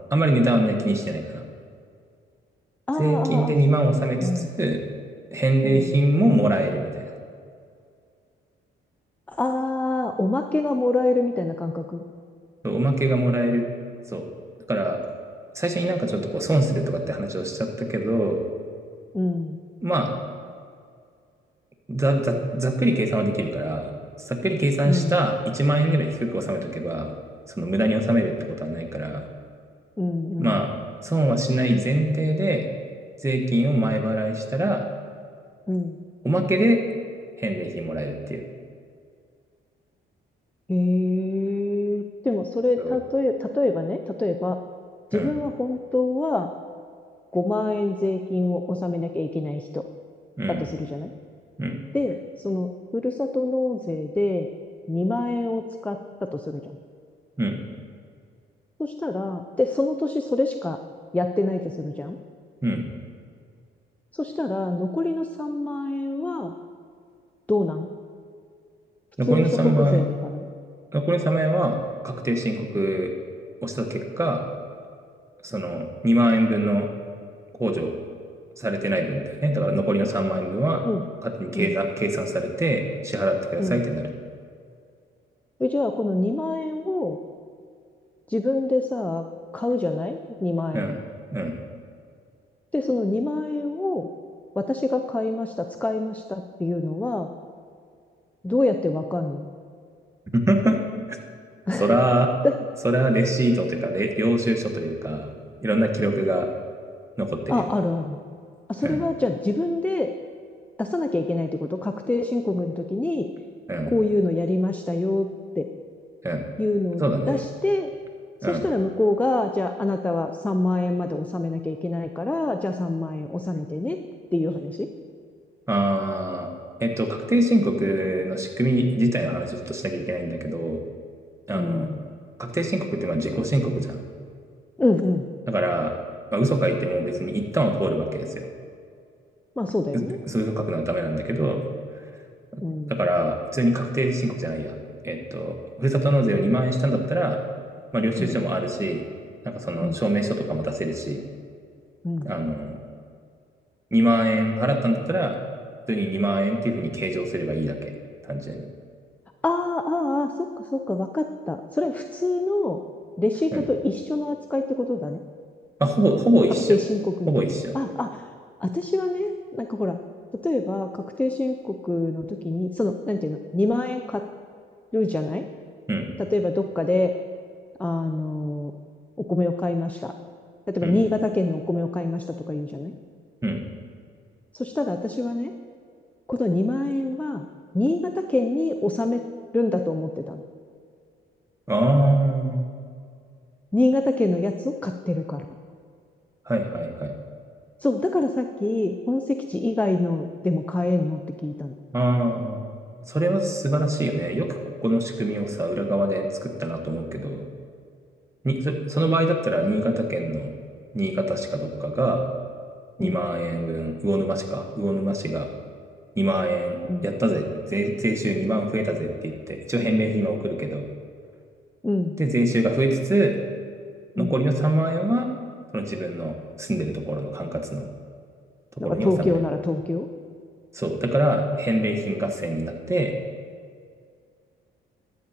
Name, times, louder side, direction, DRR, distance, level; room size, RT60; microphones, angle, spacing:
voice 1, 0.1-1.4 3.0-4.8 5.3-7.0 12.6-13.7 14.1-14.3 14.7-15.0 15.5-18.4 19.8-20.1 21.9-23.9 24.2-27.1 27.6-29.3 30.4-30.7 31.0-32.7 33.2-34.8 36.2-36.8 37.4-38.4 42.8-43.0 45.1-45.4 50.4-50.6 51.6-51.8 57.4-57.6 62.6-62.9 69.2-70.0 70.9-71.8 72.0-73.1 73.6-74.4 75.4-76.9 77.6-77.9 78.6-80.8 81.2-84.1 90.7-91.0 91.3-91.6 100.3-100.8 101.8-102.3 102.8-105.3 105.6-106.5 107.2-107.6 108.8-109.0 113.7-113.9 116.2-116.5 117.0-117.4 118.4-118.6 125.7-126.5 126.8-130.8 131.5-131.9 132.4-134.0 135.5-135.9 136.3-138.5 139.9-141.6 142.5-142.6 142.9-144.8 145.0-147.4 147.9-149.0 149.4-151.2 152.2-152.8 153.9-155.4 155.9-157.9 158.2-158.7 163.5-163.6 165.8-166.8 167.3-167.7 175.9-176.1 180.8-181.0 183.4-183.6 191.7-192.6 196.5-197.1 201.9-202.6 203.1-207.5 208.4-210.5 210.9-212.2 213.0-215.5 216.2-216.8 217.0-220.8 222.2-223.4 224.2-225.3 225.7-227.9 228.8-229.4 230.7-233.1, right 1 dB, 15° right, 4 dB, 1.2 m, -24 dB
voice 2, 2.9-3.5 4.2-4.5 5.6-5.9 9.3-12.0 19.1-19.6 24.8-25.3 30.0-30.6 35.7-36.0 40.7-44.6 45.1-46.5 47.3-49.9 50.5-51.1 51.9-54.5 54.9-56.7 58.8-60.8 61.1-62.2 64.1-66.5 67.5-67.9 69.2-70.5 80.8-81.0 81.5-81.7 83.6-83.8 85.6-87.2 88.3-89.3 89.5-90.9 92.7-94.1 94.6-97.3 98.4-99.5 101.7-102.0 102.4-102.5 107.5-108.2 108.7-110.1 110.8-113.3 113.9-115.3 115.6-115.7 116.6-117.9 118.4-124.0 124.3-124.9 131.5-132.1 134.8-135.3 139.6-140.2 142.6-143.0 148.2-148.4 149.8-150.0 152.0-152.3 159.4-162.8 163.2-165.2 166.7-167.4 167.7-168.3 168.6-170.0 170.3-170.9 171.2-174.3 174.9-175.5 176.2-177.1 177.8-178.7 179.2-180.1 180.7-182.9 184.5-185.5 186.3-187.4 187.7-189.3 189.5-190.4 193.7-195.5 197.8-201.8 213.0-213.2 216.9-217.1 221.8-222.2 224.2-224.4 228.8-230.1, left 2 dB, 5° left, 6 dB, 0.4 m, -25 dB
13.5 x 11.5 x 2.9 m, 2.2 s
cardioid pair, 90°, 20 cm